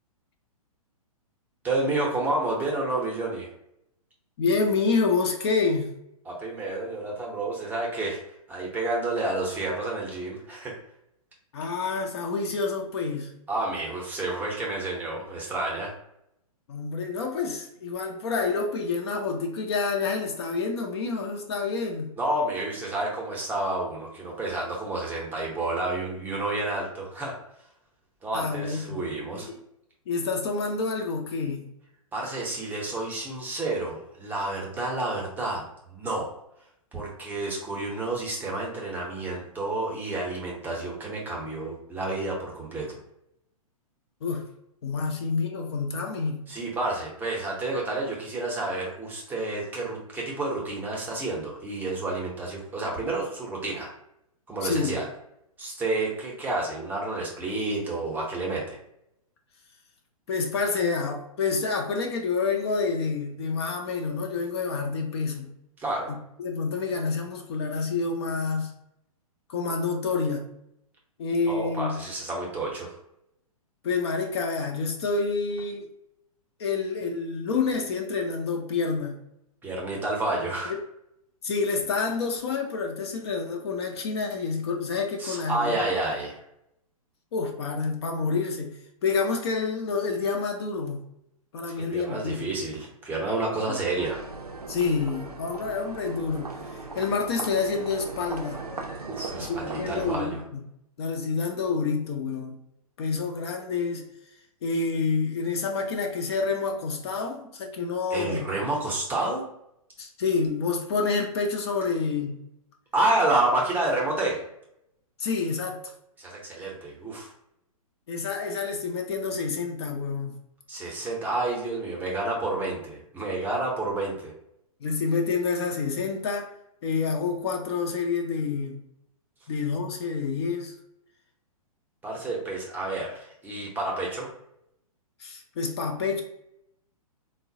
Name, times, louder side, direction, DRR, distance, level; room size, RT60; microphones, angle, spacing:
voice 1, 1.6-3.5 6.3-8.2 8.5-10.7 13.5-15.9 22.2-27.3 28.2-29.5 32.1-36.3 36.9-43.0 46.5-53.9 54.5-55.1 55.6-58.8 65.8-66.1 71.5-72.9 79.6-80.7 85.2-86.4 91.7-94.2 99.1-100.4 108.1-109.4 112.9-114.4 116.2-117.3 120.7-124.3 132.0-134.3, right 2 dB, 10° right, -3 dB, 0.6 m, -30 dB
voice 2, 4.4-5.9 11.5-13.3 16.7-22.1 28.3-29.1 29.3-29.6 30.1-31.7 44.2-44.4 44.8-46.4 54.6-55.0 60.3-65.5 66.1-68.7 69.5-70.5 71.2-72.0 73.8-75.9 76.6-79.2 81.4-85.9 87.3-91.0 91.5-92.5 93.7-93.8 94.7-98.6 99.4-100.6 101.0-102.6 103.0-104.0 104.6-108.5 110.0-112.4 115.2-115.9 118.1-120.4 124.8-126.5 126.8-128.8 129.5-130.7 135.2-136.2, left 4 dB, 45° left, 3 dB, 0.4 m, -28 dB
sound 1, 94.0-100.2, right 3 dB, 90° right, 0.4 m, -38 dB
3.6 x 2.0 x 2.5 m, 0.79 s
figure-of-eight pair, 115°, 19 cm